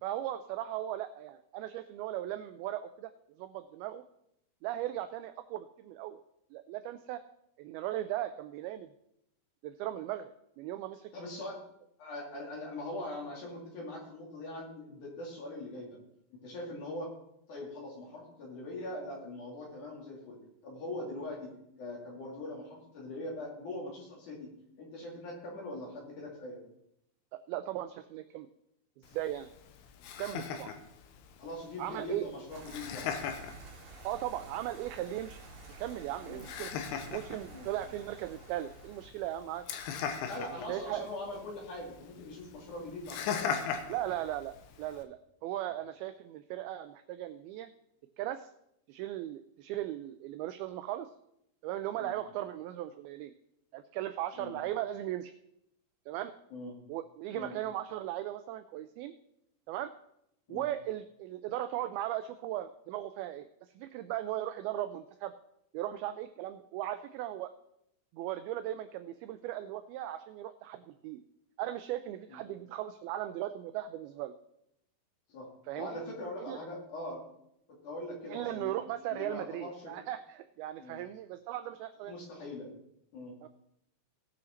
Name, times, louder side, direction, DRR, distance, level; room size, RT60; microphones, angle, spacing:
voice 1, 0.0-3.1 3.4-4.0 4.6-6.2 6.5-7.2 7.6-8.9 9.6-11.1 27.3-28.5 29.0-29.5 30.2-30.7 31.8-32.2 34.0-35.4 35.7-36.7 37.1-39.7 40.7-41.1 43.9-47.7 48.2-48.5 48.9-51.1 51.6-53.3 53.7-55.3 56.1-56.3 56.9-59.2 59.7-59.9 60.5-65.3 65.7-67.5 68.1-71.2 71.6-74.3 75.7-76.0 76.4-76.6 78.3-82.1 83.4-83.5, right 13 dB, 90° right, 10 dB, 2.1 m, -37 dB
voice 2, 11.1-11.6 12.0-16.0 16.3-17.1 17.5-24.5 24.8-26.6 31.4-33.1 36.2-36.4 37.5-37.7 40.2-43.6 52.0-52.2 54.4-54.6 56.5-56.8 57.3-57.5 60.5-60.7 72.3-72.4 75.3-75.5 75.7-77.2 77.7-78.8 79.1-79.9 80.8-81.0 82.1-82.7 83.1-83.4, left 1 dB, 50° left, -2 dB, 3.5 m, -42 dB
Laughter, 29.0-45.0, left 7 dB, 80° left, 2.9 m, -41 dB
sound 1, 32.5-39.1, right 3 dB, 50° right, 3.0 m, -51 dB
18.5 x 6.4 x 4.3 m, 0.79 s
omnidirectional pair, 4.9 m